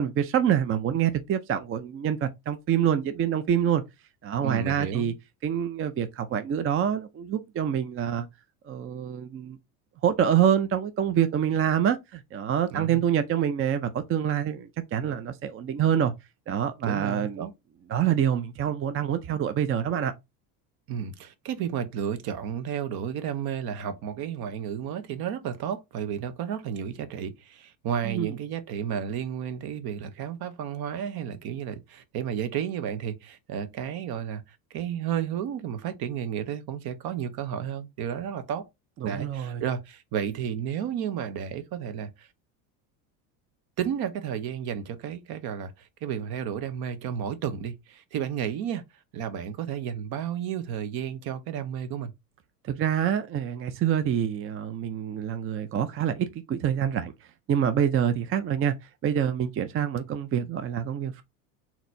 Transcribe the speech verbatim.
Việt sắp này mà muốn nghe trực tiếp giọng của nhân vật trong phim luôn, diễn viên trong phim luôn. Đó, ngoài Ừm, mình ra hiểu. thì cái, ơ, việc học ngoại ngữ đó nó cũng giúp cho mình là, ờ, hỗ trợ hơn trong cái công việc mà mình làm á. Đó, tăng thêm Ừm. thu nhập cho mình nè và có tương lai chắc chắn là nó sẽ ổn định hơn rồi. Đó, Đúng rồi, và đúng. đó là điều mình theo muốn đang muốn theo đuổi bây giờ đó bạn ạ. Ừm, cái việc mà lựa chọn theo đuổi cái đam mê là học một cái ngoại ngữ mới thì nó rất là tốt, bởi vì nó có rất là nhiều cái giá trị. Ngoài những Ừm. cái giá trị mà liên quan tới cái việc là khám phá văn hóa hay là, kiểu như là, để mà giải trí như bạn thì, ờ, cái, gọi là, cái hơi hướng khi mà phát triển nghề nghiệp đó cũng sẽ có nhiều cơ hội hơn, điều đó rất là tốt. Đúng Đấy, rồi. rồi, vậy thì nếu như mà để có thể là tính ra cái thời gian dành cho cái cái, gọi là, cái việc mà theo đuổi đam mê cho mỗi tuần đi, thì bạn nghĩ nha, là bạn có thể dành bao nhiêu thời gian cho cái đam mê của mình? Thực ra á, ờ, ngày xưa thì, ờ, mình là người có khá là ít cái quỹ thời gian rảnh, nhưng mà bây giờ thì khác rồi nha. Bây giờ mình chuyển sang một công việc, gọi là, công việc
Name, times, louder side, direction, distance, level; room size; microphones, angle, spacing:
voice 1, 0.0-3.8 4.2-5.1 5.4-8.3 8.7-9.6 10.0-16.1 16.5-17.4 17.9-20.1 28.0-28.3 39.0-39.6 52.6-57.1 57.5-58.7 59.0-61.2, right 9 dB, 30° right, 0.5 m, -26 dB
voice 2, 4.4-5.1 12.7-13.0 16.8-17.5 20.9-38.7 39.0-42.3 43.8-48.8 49.1-52.1, right 8 dB, 55° right, 1.0 m, -32 dB
4.1 x 2.9 x 4.4 m
supercardioid pair, 100°, 45 cm